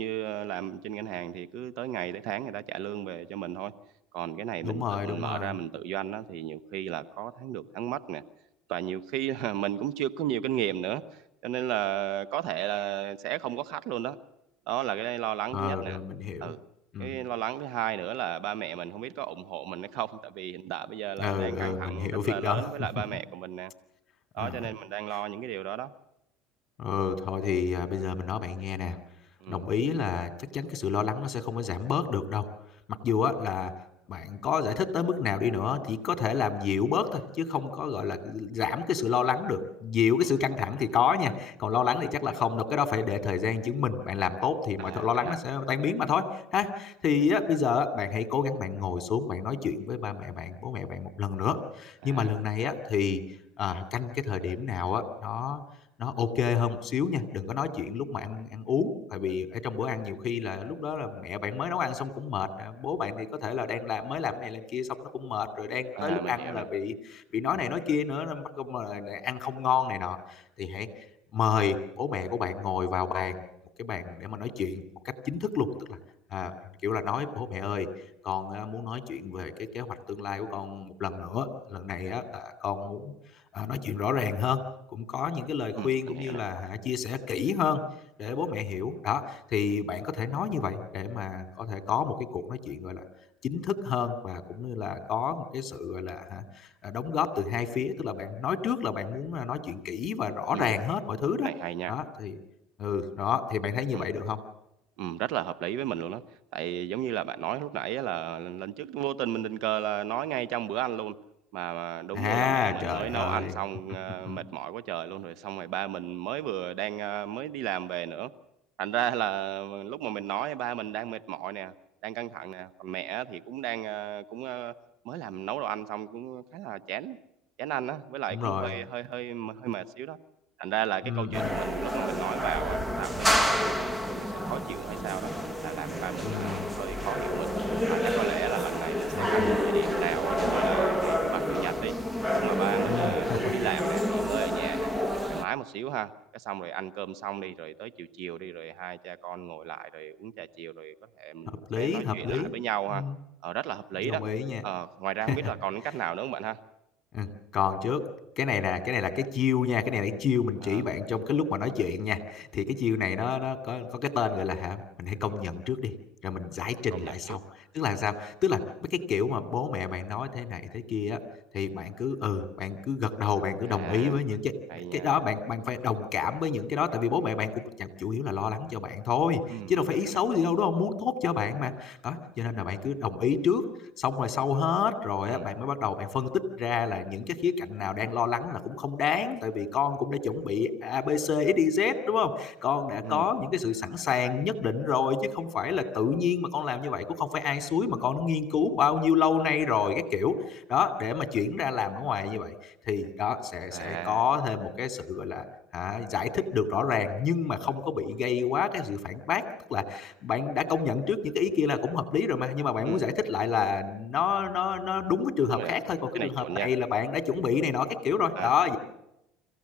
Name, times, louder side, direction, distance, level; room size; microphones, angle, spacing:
voice 1, 0.0-3.7 4.1-8.2 8.7-14.2 14.7-16.0 16.4-16.6 17.0-23.7 24.3-25.9 29.4-29.7 40.2-40.3 44.8-45.4 52.0-52.3 65.9-66.7 85.7-86.4 100.5-100.7 101.4-101.9 103.9-104.1 105.0-106.2 106.5-111.1 111.5-118.3 118.8-121.7 122.0-124.7 125.0-127.2 127.6-130.2 130.6-135.3 135.6-137.5 137.9-141.9 142.3-144.9 145.2-153.0 153.4-154.2 154.6-156.6 160.6-160.9 166.9-167.4 173.7-174.2 174.7-175.2 179.5-180.2 181.6-181.8 185.3-185.5 193.0-193.3 203.7-204.2 212.8-213.0 215.5-215.7 216.1-216.7 218.4-218.5, right 12 dB, 70° right, 0.9 m, -34 dB
voice 2, 4.6-5.5 15.5-16.5 16.9-17.1 21.2-22.7 24.4-24.6 26.8-29.0 29.5-32.5 33.0-33.7 34.1-53.2 53.6-55.6 56.0-70.9 71.3-73.5 73.8-76.0 76.3-76.5 76.8-77.9 78.2-83.1 83.5-84.6 84.9-87.8 88.2-93.0 93.4-101.5 101.9-102.4 102.8-104.4 112.1-113.5 114.2-114.4 128.3-128.7 131.0-131.5 136.2-136.7 139.1-139.5 142.9-143.5 151.7-152.5 152.9-153.2 154.0-154.6 155.3-155.4 157.1-158.0 158.4-165.9 166.2-167.4 167.7-168.6 168.9-171.2 171.5-183.6 184.0-205.4 205.7-218.8, left 7 dB, 45° left, 2.6 m, -29 dB
sound 1, 131.3-145.4, left 1 dB, 5° right, 1.3 m, -29 dB
26.5 x 15.5 x 7.4 m
supercardioid pair, 105°, 0 cm